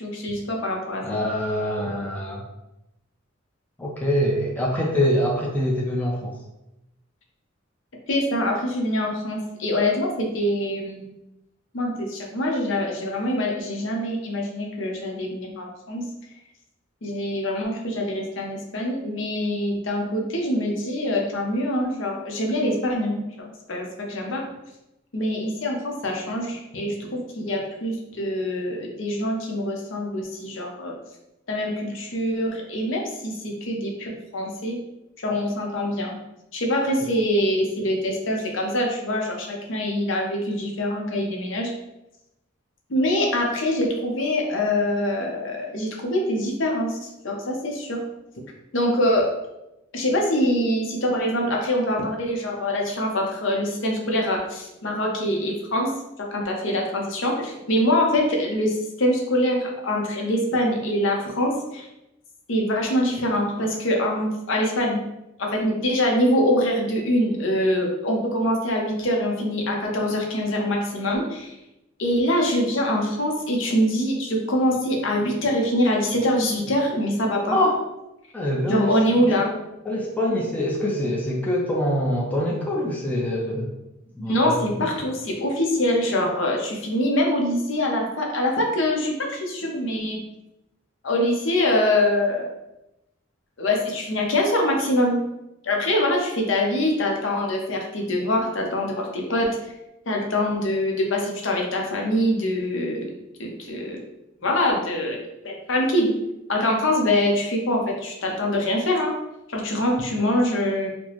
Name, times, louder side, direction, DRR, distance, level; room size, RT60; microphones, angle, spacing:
voice 1, 0.0-1.2 8.1-11.1 11.7-16.0 17.0-24.4 25.1-31.0 31.5-34.8 35.2-36.2 36.5-41.7 42.9-48.0 48.7-49.3 49.9-55.9 56.2-61.9 62.5-65.0 65.4-71.6 72.0-77.6 78.7-79.5 84.3-90.2 91.0-92.5 93.6-95.2 95.6-99.5 100.1-103.1 103.4-104.0 104.4-105.2 105.4-106.1 106.5-109.1 109.5-110.9, left 1 dB, 65° left, 0 dB, 0.7 m, -24 dB
voice 2, 1.0-2.4 3.8-6.4 77.5-77.8 78.3-79.6 79.8-83.7 84.2-84.7, left 1 dB, 10° left, -4 dB, 0.5 m, -24 dB
4.3 x 2.1 x 2.9 m, 0.90 s
head